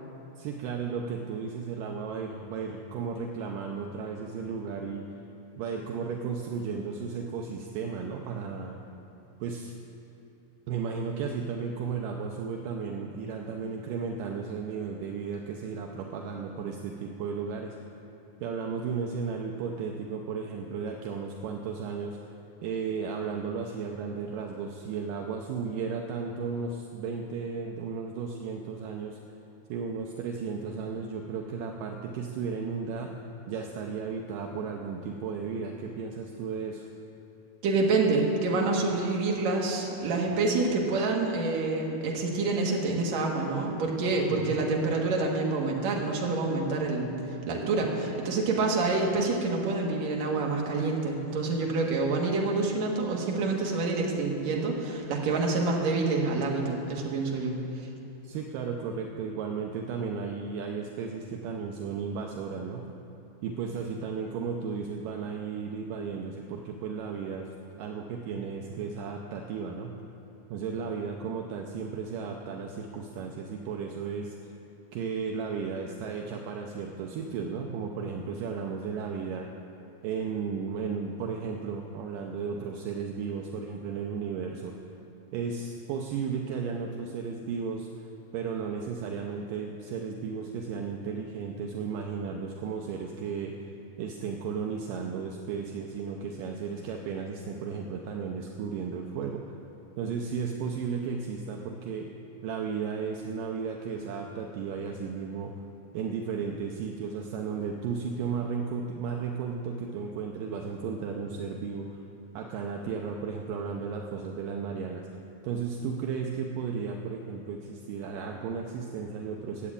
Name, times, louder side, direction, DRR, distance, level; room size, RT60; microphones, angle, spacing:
voice 1, 0.4-5.1 5.6-8.8 9.4-9.7 10.7-17.8 18.4-22.2 22.6-29.2 29.7-36.9 44.3-44.7 58.2-62.9 63.4-67.5 67.8-70.0 70.5-74.3 74.9-79.5 80.0-84.7 85.3-87.9 88.3-93.6 94.0-99.4 100.0-102.1 102.4-105.5 105.9-112.0 112.3-115.1 115.4-119.7, right 5 dB, 80° right, 1 dB, 2.3 m, -34 dB
voice 2, 37.6-47.1 47.5-57.6, right 3 dB, 55° right, -1 dB, 2.6 m, -27 dB
12.5 x 8.1 x 8.5 m, 3.0 s
omnidirectional pair, 4.1 m